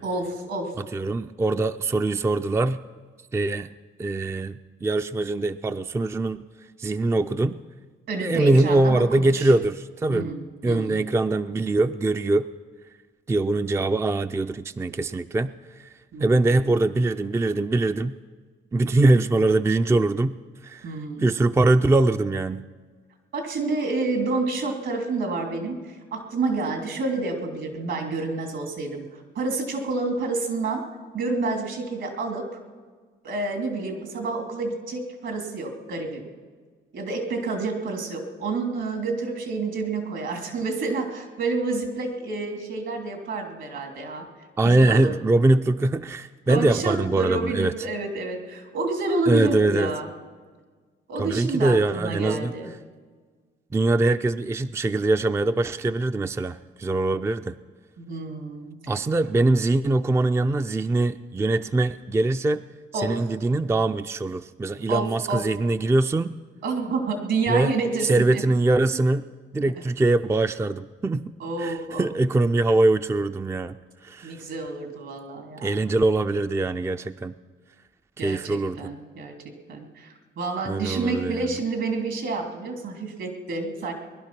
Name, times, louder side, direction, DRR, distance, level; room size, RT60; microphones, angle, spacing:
voice 1, 0.0-0.7 8.1-9.5 10.1-11.1 16.1-16.6 20.8-21.3 23.3-29.0 29.3-30.8 31.1-32.5 33.2-36.3 36.9-44.3 44.6-45.1 46.5-50.1 51.1-52.7 58.0-58.8 62.9-63.2 64.9-65.4 66.6-68.4 71.4-72.1 74.2-75.7 78.2-79.3 79.7-83.9, right 3 dB, 70° right, 4 dB, 3.0 m, -29 dB
voice 2, 0.8-2.8 3.3-3.7 4.0-6.5 6.8-7.6 8.2-10.3 10.6-12.4 13.3-15.9 16.2-18.1 18.7-20.3 20.6-20.9 21.2-22.7 44.6-47.7 49.3-49.9 51.2-52.5 53.7-57.5 58.9-62.6 63.0-66.3 67.5-67.7 68.0-69.3 69.5-71.3 71.6-73.8 74.0-74.4 75.6-77.4 78.2-78.8 80.7-81.6, right 2 dB, 15° right, 10 dB, 0.4 m, -22 dB
20.5 x 11.5 x 6.0 m, 1.5 s
cardioid pair, 90°, 20 cm